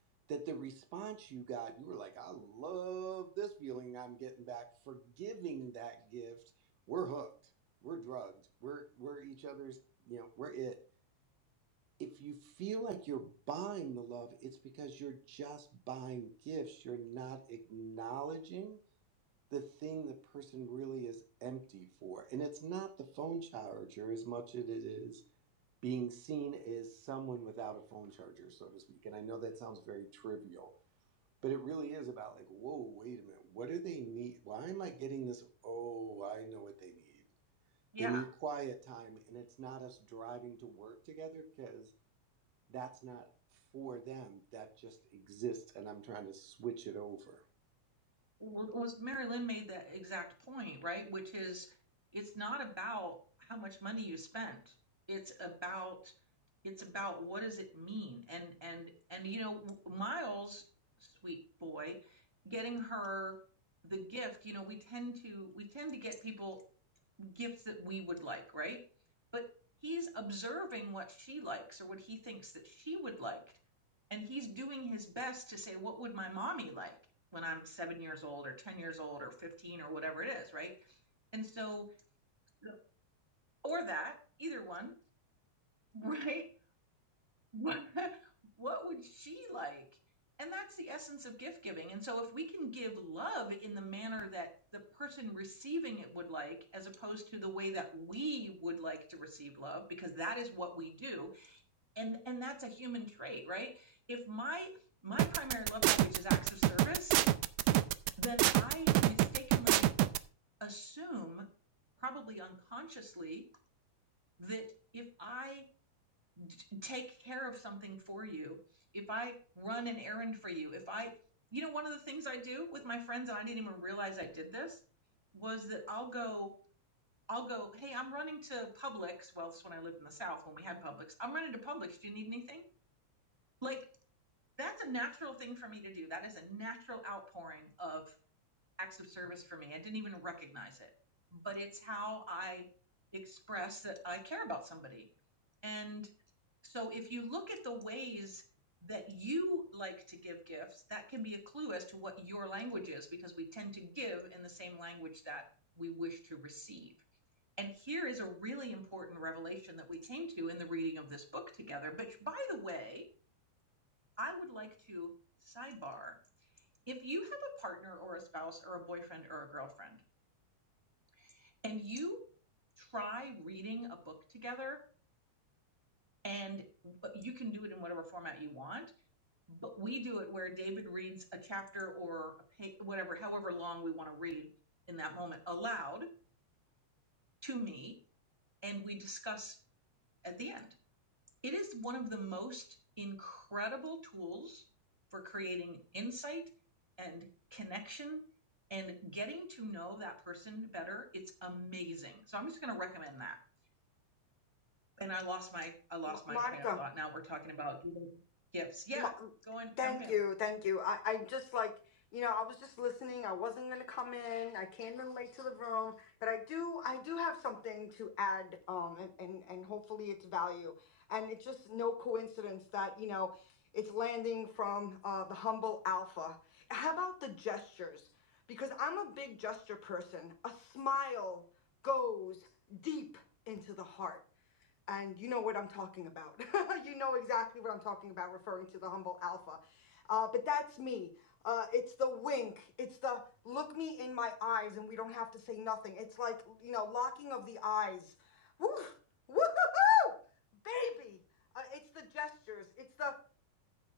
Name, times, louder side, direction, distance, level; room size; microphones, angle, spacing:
voice 1, 0.3-6.4 6.9-7.3 7.8-9.8 10.1-10.8 12.0-18.8 19.5-25.2 25.8-30.7 31.4-37.2 38.0-41.9 42.7-43.3 43.7-47.4, right 7 dB, 65° right, 2.0 m, -43 dB
voice 2, 48.4-51.7 52.1-54.7 55.1-56.1 56.6-60.6 61.0-63.4 63.8-66.6 67.2-68.8 69.3-69.5 69.8-73.4 74.1-77.0 77.3-81.0 81.3-81.9 82.6-82.7 83.6-84.1 84.4-84.9 85.9-86.5 87.5-88.3 88.6-89.8 90.4-101.6 101.9-104.7 105.0-107.2 108.2-109.9 110.6-111.5 112.0-113.4 114.4-115.6 116.4-118.6 118.9-121.1 121.5-124.8 125.3-126.5 127.3-132.6 133.6-133.8 134.6-138.1 138.8-140.9 141.3-142.6 143.1-145.1 145.6-146.1 146.6-148.4 148.8-155.4 155.8-156.9 157.6-163.0 164.2-165.1 165.4-166.1 166.9-170.0 171.2-172.2 172.8-174.8 176.2-178.8 179.5-182.3 182.6-184.5 184.9-186.1 187.4-188.0 188.6-189.5 190.2-190.7 191.4-192.6 193.0-194.6 195.1-196.4 197.0-198.2 198.7-203.4 205.0-208.1 208.5-209.1 209.5-210.2, right 1 dB, 15° right, 1.2 m, -42 dB
sound 1, 105.2-110.2, right 14 dB, 90° right, 2.1 m, -27 dB
voice 3, 206.1-206.8 209.0-209.1 209.8-211.7 212.1-220.7 221.1-223.3 223.7-226.4 226.7-228.0 228.5-231.4 231.8-232.4 232.7-234.2 234.9-239.6 240.1-241.1 241.4-248.1 248.6-248.9 249.3-250.1 250.6-251.2 251.5-253.2, left 7 dB, 75° left, 2.6 m, -37 dB
15.0 x 6.7 x 3.5 m
omnidirectional pair, 3.4 m